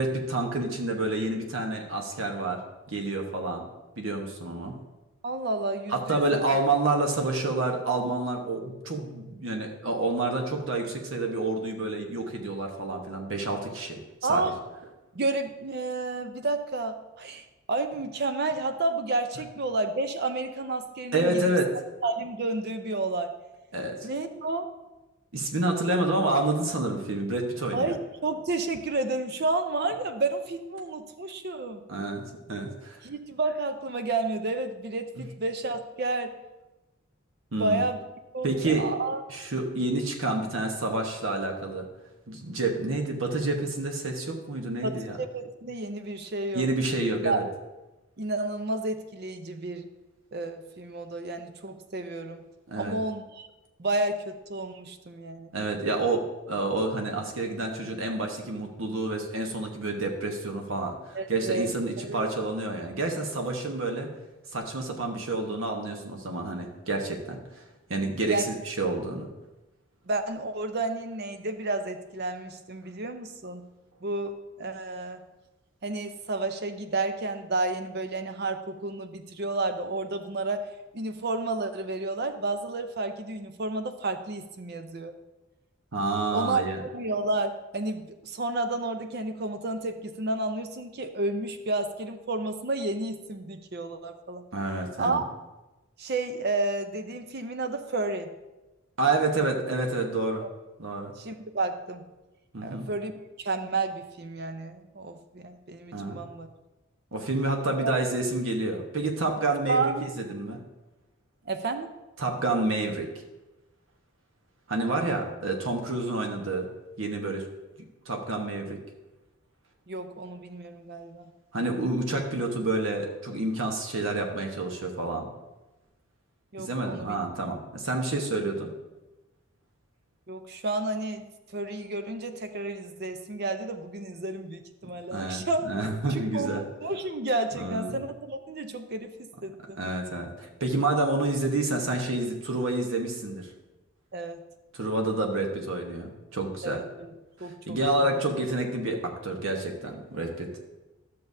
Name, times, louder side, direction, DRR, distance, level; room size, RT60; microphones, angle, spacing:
voice 1, 0.0-2.6 2.9-3.7 4.0-4.7 5.9-14.0 14.3-14.4 21.1-21.7 23.7-24.1 25.3-27.9 31.9-33.0 35.2-35.3 37.5-37.8 38.4-38.9 39.3-41.9 42.3-45.2 46.5-47.5 52.7-53.0 55.5-64.1 64.5-69.3 85.9-86.8 94.5-95.2 99.0-100.5 100.8-101.1 102.5-102.9 105.9-106.2 107.1-110.6 112.2-113.1 114.7-116.7 117.0-117.4 118.1-118.8 121.5-125.3 126.6-128.7 135.1-136.6 137.5-138.0 139.8-143.5 144.7-146.8 147.4-150.5, right 2 dB, 70° right, 2 dB, 1.1 m, -29 dB
voice 2, 5.2-6.4 14.2-14.5 15.1-21.4 22.0-23.3 24.0-24.7 27.7-31.8 33.0-36.3 37.6-38.0 38.3-39.2 44.8-46.7 47.2-47.4 48.2-49.9 50.3-52.4 52.8-53.5 53.8-55.5 61.1-61.7 62.0-62.3 68.3-68.5 70.1-73.7 74.0-75.2 75.8-80.7 80.9-85.1 86.3-94.4 95.0-95.2 96.0-98.3 101.2-102.0 102.6-103.1 103.4-106.5 107.8-107.9 109.7-110.0 111.5-111.9 119.9-121.3 126.5-127.2 130.3-131.2 131.5-135.7 136.1-139.8 144.1-144.4 146.6-147.1 147.4-147.8 148.1-148.3, right 2 dB, 50° right, 8 dB, 0.6 m, -31 dB
13.0 x 6.7 x 2.7 m, 1.1 s
head